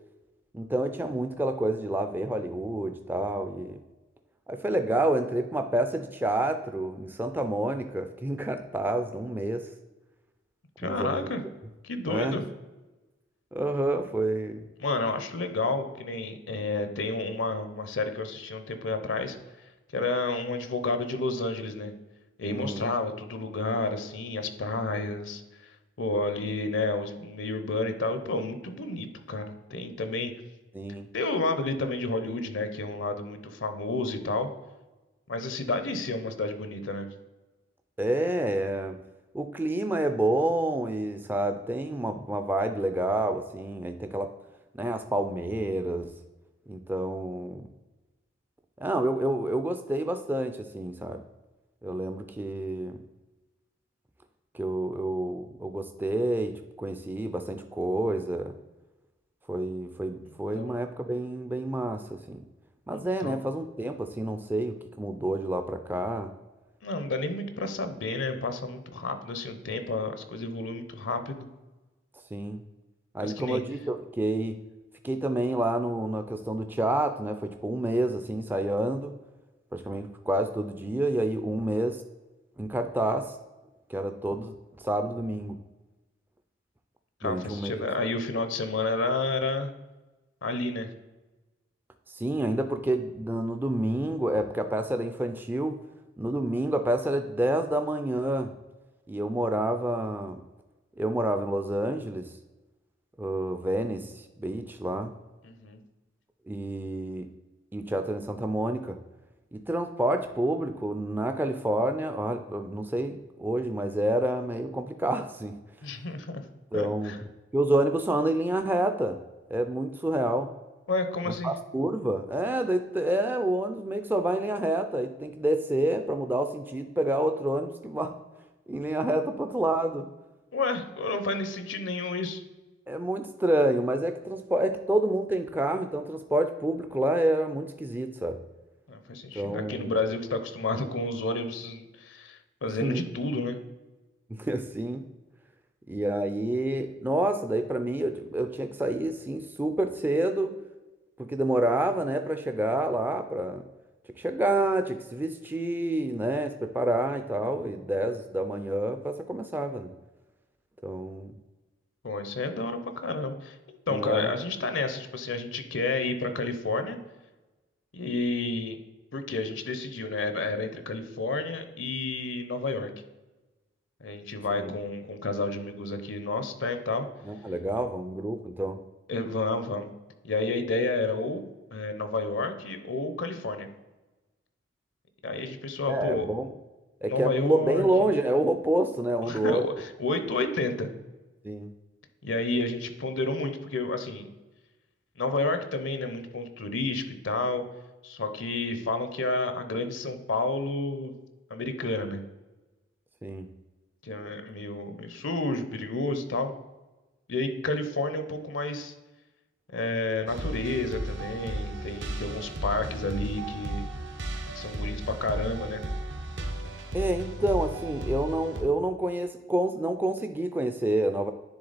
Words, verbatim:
Então eu tinha muito aquela coisa de ir lá ver Hollywood e tal. E aí foi legal, eu entrei pra uma peça de teatro em Santa Mônica, fiquei em cartaz um mês. Mas Caraca, eu. que É, doido. aham, foi. Mano, eu acho legal que nem é, tem uma, uma série que eu assisti um tempo atrás, que era um advogado de Los Angeles, né? E aí Uhum, mostrava todo lugar, assim, as praias, pô, ali, né, os meio urbano e tal. E, pô, muito bonito, cara. Tem também, sim. tem o lado ali também de Hollywood, né, que é um lado muito famoso e tal. Mas a cidade em si é uma cidade bonita, né? É, é, o clima é bom e, sabe, tem uma, uma vibe legal, assim, aí tem aquela, né, as palmeiras, então, não, eu, eu, eu gostei bastante, assim, sabe, eu lembro que, que eu, eu, eu gostei, tipo, conheci bastante coisa, foi, foi, foi uma Então, época bem, bem massa, assim, mas é, né, então. faz um tempo, assim, não sei o que que mudou de lá pra cá. Não, não dá nem muito pra saber, né? Passa muito rápido assim o tempo, as coisas evoluem muito rápido. Sim. Mas Aí, que como eu nem. disse, eu fiquei, fiquei também lá no, na questão do teatro, né? Foi tipo um mês, assim, ensaiando, praticamente quase todo dia, e aí um mês em cartaz, que era todo sábado e domingo, Ah, durante faz um mês, sentido. Aí assim. o final de semana era, era ali, né? Sim, ainda porque no no domingo, é porque a peça era infantil, no domingo a peça era dez da manhã, e eu morava, eu morava em Los Angeles, uh, Venice Beach lá, Uhum. e, e o teatro era em Santa Mônica. E transporte público na Califórnia, olha, eu não sei hoje, mas era meio complicado, assim. Então, e os ônibus só andam em linha reta. É muito surreal. Ué, como Não assim? faz curva. É, daí t- é, o ônibus meio que só vai em linha reta. Aí tem que descer para mudar o sentido, pegar outro ônibus que vai em linha reta para outro lado. Ué, não faz nem sentido nenhum isso. É muito estranho, mas é que transporte, é que todo mundo tem carro, então transporte público lá era muito esquisito, sabe? Não faz sentido. Aqui no Então, Brasil que está acostumado com os ônibus fazendo de tudo, né? assim. E aí, nossa, daí pra mim eu, eu tinha que sair assim super cedo, porque demorava, né, pra chegar lá, pra... tinha que chegar, tinha que se vestir, né, se preparar e tal, e dez da manhã a peça começava, né? Então, Bom, isso aí é da hora pra caramba. Então, cara, a é, gente tá nessa, tipo assim, a gente quer ir pra Califórnia e por quê? A gente decidiu, né? Era era entre Califórnia e Nova York. A gente vai sim. com, com um casal de amigos aqui nosso, tá, e tal. Ah, legal, vamos em grupo, então. É, vamos, vamos. E aí a ideia era ou é, Nova York ou Califórnia. E aí a gente pensou, ah, É, é pô, bom. É que é Nova lo- bem York, longe, né? É o oposto, né, um do outro. oito ou oitenta. Sim. E aí a gente ponderou muito, porque assim, Nova York também, né, muito ponto turístico e tal, só que falam que é a, a grande São Paulo americana, né? Sim. Que é meio, meio sujo, perigoso e tal. E aí Califórnia é um pouco mais é, natureza também, tem, tem alguns parques ali que são bonitos pra caramba, né? É, então, assim, eu não, eu não conheço, cons- não consegui conhecer a Nova.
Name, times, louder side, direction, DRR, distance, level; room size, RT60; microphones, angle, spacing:
voice 1, 0.5-3.8 4.5-9.7 10.8-11.3 12.1-12.4 13.5-14.6 22.5-22.9 30.7-31.0 38.0-39.0 39.3-44.3 44.8-46.1 46.7-47.6 48.8-51.2 51.8-53.0 54.5-58.5 59.5-62.4 62.9-66.3 72.3-72.6 73.1-74.6 75.0-79.1 79.7-82.0 82.6-83.4 83.9-85.6 87.2-87.8 92.1-95.8 96.2-98.5 99.1-100.4 101.0-102.3 103.2-105.1 106.5-107.3 107.7-109.0 109.5-115.5 116.7-117.1 117.5-119.2 119.5-120.5 121.3-128.2 128.7-130.1 132.9-138.4 139.3-139.9 142.8-143.0 144.3-145.0 145.9-150.6 151.2-153.7 154.2-159.9 160.8-161.3 163.9-164.3 174.6-174.7 177.2-178.8 185.9-186.5 187.0-189.6 191.4-191.7 203.2-203.5 216.9-221.3, right 1 dB, 10° right, 7 dB, 0.3 m, -28 dB
voice 2, 10.8-11.4 11.8-12.4 14.8-19.4 19.9-21.9 22.4-25.4 26.0-30.3 31.1-34.5 35.3-37.1 60.3-60.8 62.9-63.4 66.8-71.5 73.2-73.6 87.2-89.7 90.4-90.9 105.4-105.8 115.8-116.4 116.7-117.2 120.9-121.5 130.5-132.4 138.9-143.6 162.0-163.6 163.9-167.0 167.9-168.8 169.1-172.9 174.0-177.1 179.1-179.9 180.2-181.4 181.7-183.7 185.2-186.3 187.1-187.9 189.2-190.9 192.2-194.3 195.2-197.6 198.0-201.1 201.5-202.2 204.0-206.5 207.3-208.9 209.7-213.8 214.5-215.8, left 2 dB, 80° left, 9 dB, 0.7 m, -30 dB
sound 1, 210.3-218.6, right 1 dB, 70° right, 0.9 m, -35 dB
9.8 x 3.6 x 4.0 m, 1.1 s
head